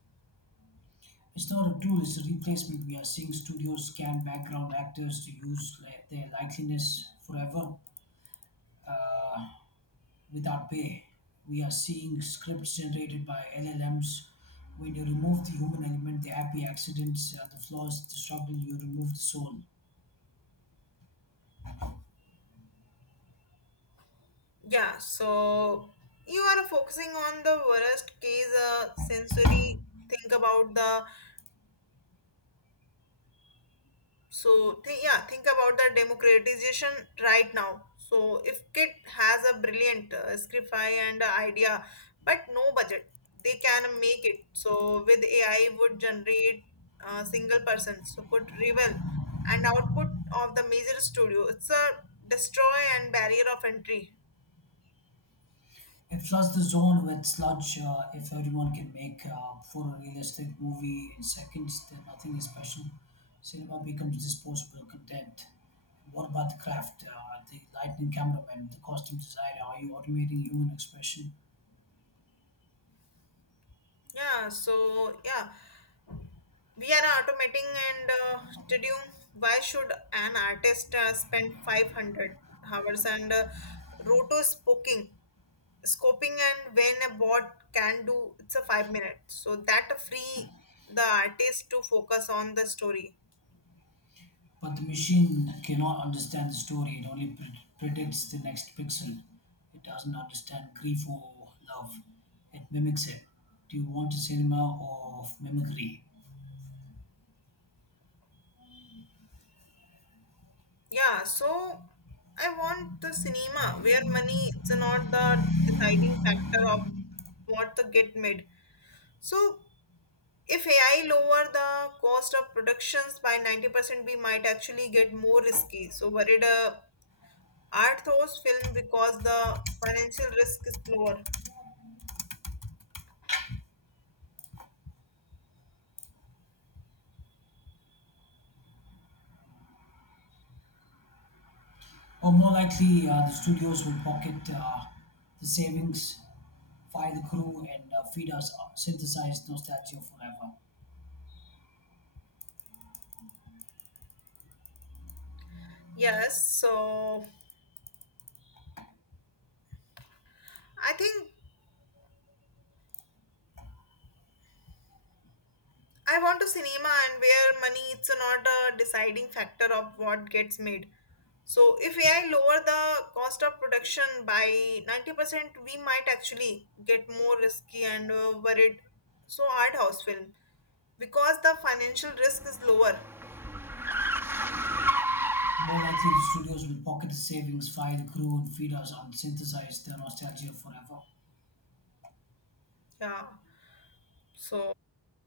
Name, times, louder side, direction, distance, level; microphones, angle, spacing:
voice 1, 1.0-7.8 8.8-9.6 10.3-11.1 11.5-14.3 14.7-19.7 21.6-22.0 29.0-30.1 47.1-47.5 48.2-50.3 55.7-63.0 63.4-65.5 66.1-71.4 78.6-78.8 81.4-82.0 82.6-83.3 83.6-84.2 90.4-90.9 94.2-94.3 94.6-99.4 99.8-102.2 102.5-103.3 103.7-106.0 108.6-109.1 111.8-111.9 112.8-117.3 125.5-125.6 129.6-129.9 131.3-132.6 132.9-133.0 133.3-133.6 134.5-134.7 139.5-140.0 141.3-145.0 145.4-146.4 146.9-150.6 151.3-151.4 152.8-152.9 153.2-153.6 155.0-156.2 158.8-158.9 163.6-163.7 185.6-191.1, left 2 dB, 45° left, 7.6 m, -32 dB
voice 2, 24.6-25.9 26.3-29.7 30.1-31.3 34.3-37.8 38.1-43.0 43.4-46.6 47.0-49.0 49.4-54.1 74.1-75.7 76.1-76.3 76.8-82.4 82.6-85.1 85.8-90.5 90.9-93.1 106.4-106.9 110.9-111.8 112.4-115.5 115.8-117.0 117.5-118.4 119.2-119.6 120.5-126.8 127.7-131.3 155.9-157.3 160.5-161.3 166.1-170.9 171.5-178.8 179.3-180.3 181.0-183.1 193.0-193.4 194.4-194.7, left 3 dB, 60° left, 4.8 m, -27 dB
sound 1, 182.1-186.6, right 1 dB, 5° right, 1.7 m, -29 dB
wide cardioid pair, 40°, 45 cm